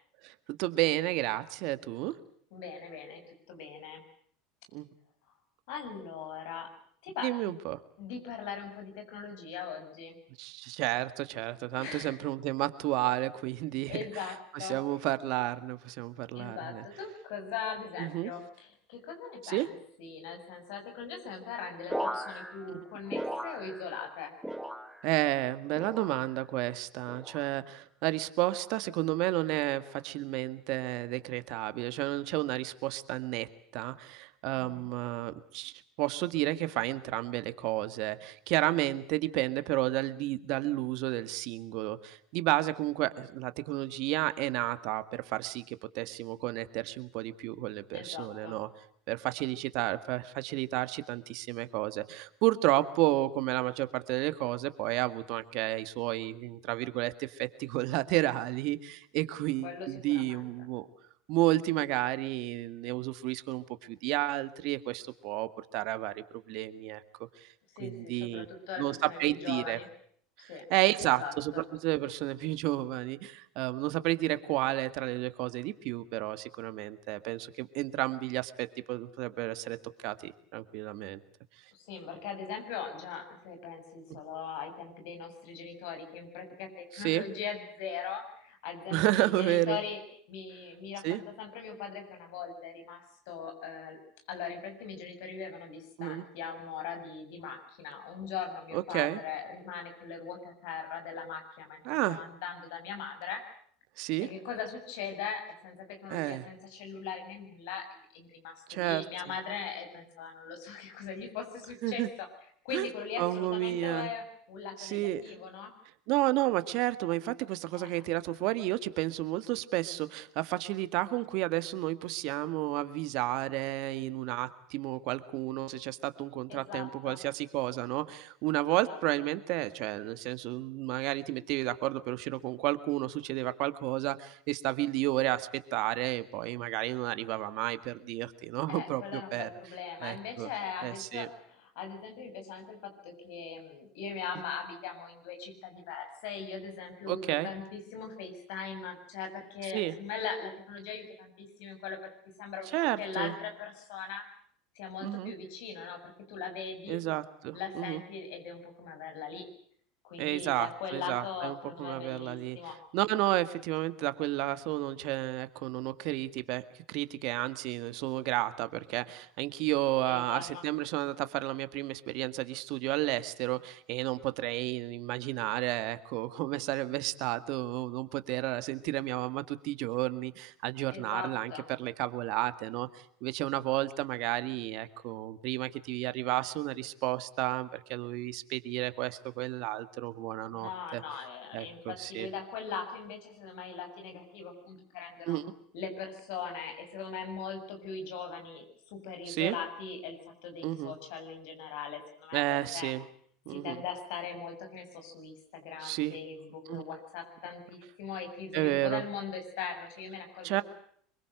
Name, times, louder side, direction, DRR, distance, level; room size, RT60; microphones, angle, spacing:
voice 1, 0.6-2.2 4.7-4.9 7.2-7.8 10.4-14.0 14.5-16.8 18.0-18.3 19.4-19.7 25.0-48.7 49.1-60.9 61.3-67.0 67.4-67.5 67.8-68.5 68.8-69.8 70.4-79.8 80.0-81.2 84.1-84.2 86.9-87.2 88.9-89.8 91.0-91.2 96.0-96.3 98.7-99.2 101.9-102.2 104.0-104.3 106.1-106.4 108.7-109.0 111.8-112.1 112.7-112.9 113.2-114.1 114.8-115.2 116.1-139.5 140.0-140.5 140.8-141.3 147.1-147.5 149.7-149.9 152.7-153.3 155.0-155.3 156.9-158.0 160.2-162.6 162.9-166.6 166.9-181.5 181.8-191.0 191.5-192.3 195.3-195.4 199.3-199.6 200.6-200.9 202.3-203.0 203.5-203.8 205.8-206.2 206.7-206.8 208.5-209.0 210.4-210.6, right 17 dB, 65° right, 12 dB, 1.8 m, -32 dB
voice 2, 2.5-4.0 5.7-6.7 7.0-7.5 8.0-10.2 11.7-12.2 13.9-14.8 16.3-24.4 34.6-34.9 47.9-48.6 59.6-60.5 67.7-69.9 70.4-70.7 71.0-71.6 81.7-90.0 90.3-94.0 94.3-101.8 102.1-103.4 104.2-112.3 112.6-115.7 117.7-117.9 126.5-127.2 128.6-129.0 138.7-152.0 152.4-154.3 154.8-157.0 157.5-159.5 160.0-162.8 170.0-170.6 180.9-181.7 190.5-195.4 195.7-202.9 203.5-210.6, left 6 dB, 70° left, 6 dB, 7.1 m, -40 dB
sound 1, 21.9-24.1 24.4-25.3 25.7-26.4 27.1-27.5 28.4-28.8 29.7-30.0, equal, ahead, 1.7 m, -39 dB
25.0 x 23.0 x 8.0 m, 0.62 s
hypercardioid pair, 90°, 0 cm